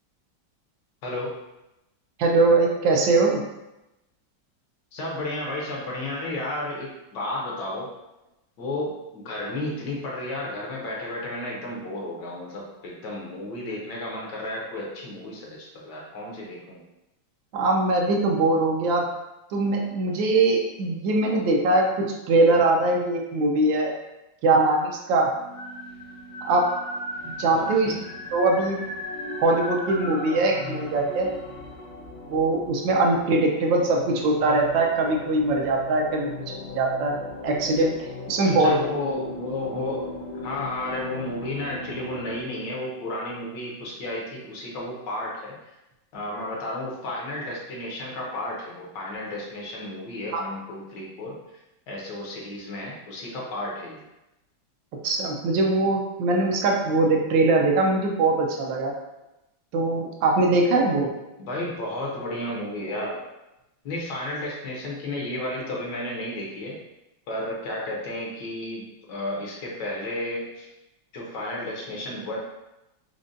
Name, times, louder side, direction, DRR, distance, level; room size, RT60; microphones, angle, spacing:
voice 1, 1.0-1.4 4.9-7.9 8.6-16.8 27.5-28.0 38.4-40.1 40.4-45.7 46.1-51.4 51.9-54.0 61.4-63.2 63.8-66.7 67.3-68.8 69.1-70.7 71.1-72.4, left 1 dB, 70° left, -3 dB, 1.3 m, -32 dB
voice 2, 2.2-3.4 17.5-19.0 19.5-23.9 24.4-25.3 26.4-26.6 27.3-27.9 28.3-28.8 29.4-31.3 32.3-37.2 37.4-37.9 38.3-38.7 50.3-50.4 55.0-58.9 59.7-61.1, right 2 dB, 80° right, 0 dB, 1.3 m, -22 dB
sound 1, 25.3-42.4, left 2 dB, 90° left, 2.0 m, -37 dB
5.0 x 2.1 x 2.5 m, 0.95 s
omnidirectional pair, 2.1 m